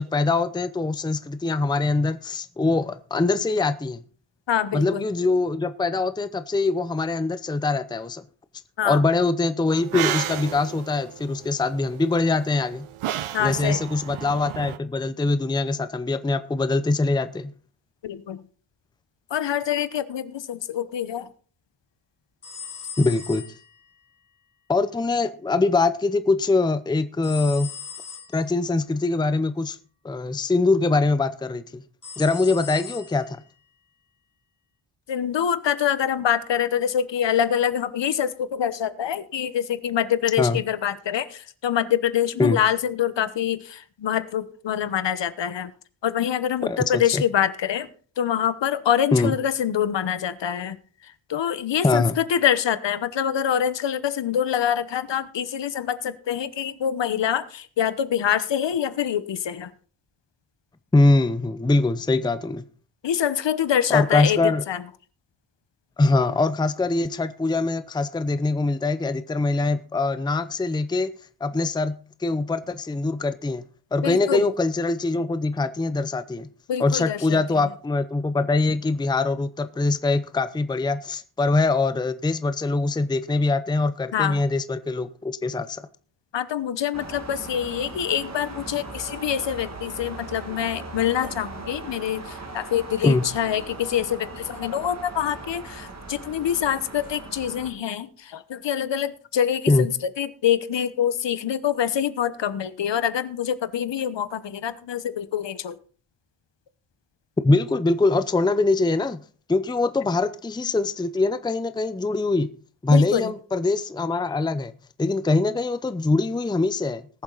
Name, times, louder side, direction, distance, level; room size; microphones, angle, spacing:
voice 1, 0.0-4.0 4.7-8.2 8.8-12.9 13.4-17.5 23.0-23.4 24.7-27.7 28.3-29.8 30.0-31.8 32.2-33.4 40.4-40.6 42.4-42.6 46.6-47.2 49.1-49.3 51.8-52.2 60.9-62.6 63.9-64.6 66.0-71.1 71.4-73.6 73.9-76.5 76.8-85.8 93.0-93.2 99.7-99.9 107.4-109.2 109.5-112.5 112.8-114.7 115.0-117.2, left 3 dB, 10° left, 0.6 m, -23 dB
voice 2, 4.5-5.1 8.8-9.0 13.3-13.8 18.0-18.4 19.3-21.3 35.1-45.7 46.0-47.9 48.2-50.8 51.0-59.7 63.0-64.8 74.0-74.4 76.7-77.4 84.1-84.4 86.3-99.9 100.2-105.8 112.9-113.3, left 9 dB, 60° left, 1.0 m, -25 dB
sound 1, 9.7-14.8, right 12 dB, 85° right, 0.8 m, -32 dB
sound 2, 22.4-24.0 27.2-28.5 32.0-33.4, left 7 dB, 40° left, 2.5 m, -39 dB
sound 3, 86.9-97.7, right 3 dB, 35° right, 2.2 m, -39 dB
19.5 x 7.1 x 4.0 m
cardioid pair, 100°, 48 cm